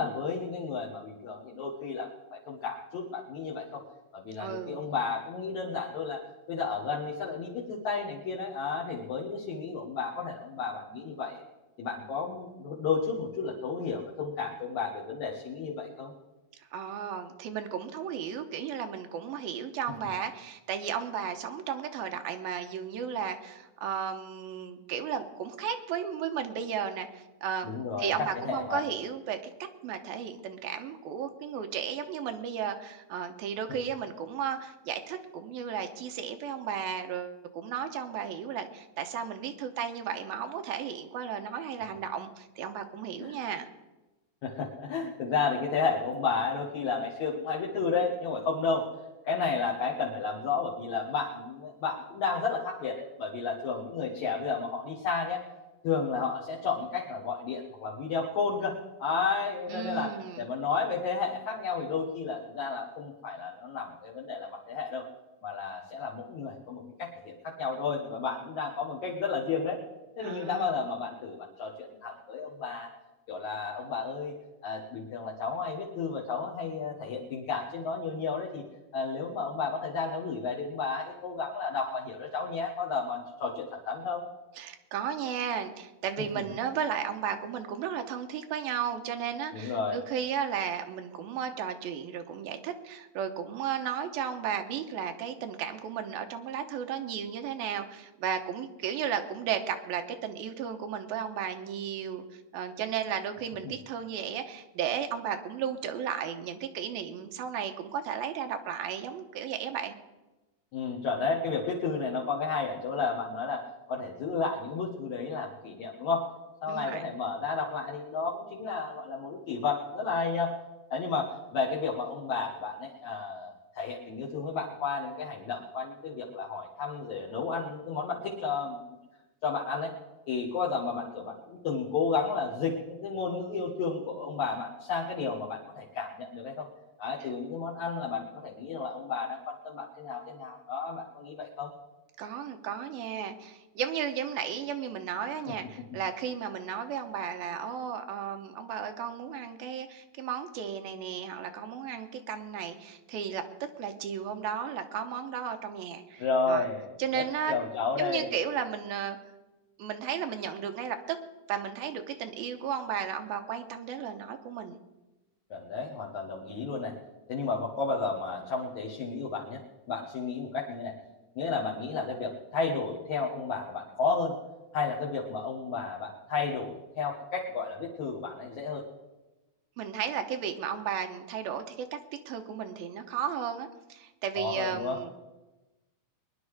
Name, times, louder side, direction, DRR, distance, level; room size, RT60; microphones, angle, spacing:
voice 1, 0.0-3.8 4.1-6.2 6.5-11.4 11.8-16.1 27.6-28.8 43.2-43.4 44.4-48.9 49.3-55.4 55.8-65.0 65.4-69.8 70.2-72.9 73.3-74.3 74.6-78.6 78.9-84.2 86.3-86.5 89.5-90.0 103.6-103.7 110.7-116.2 116.6-120.5 120.9-128.8 129.4-129.9 130.3-136.7 137.0-141.7 156.2-158.3 165.5-166.9 167.3-169.6 169.9-170.9 171.4-174.3 174.7-178.8 184.3-185.0, left 5 dB, 60° left, -4 dB, 2.6 m, -32 dB
voice 2, 4.4-4.9 16.6-27.7 28.0-43.7 59.7-60.5 70.2-70.7 84.6-110.0 116.7-117.0 142.2-153.4 153.8-156.7 157.0-157.5 158.0-159.2 159.8-161.2 161.5-164.8 179.8-182.0 182.3-185.1, right 8 dB, 90° right, 6 dB, 2.8 m, -34 dB
22.0 x 10.5 x 4.9 m, 1.1 s
omnidirectional pair, 4.2 m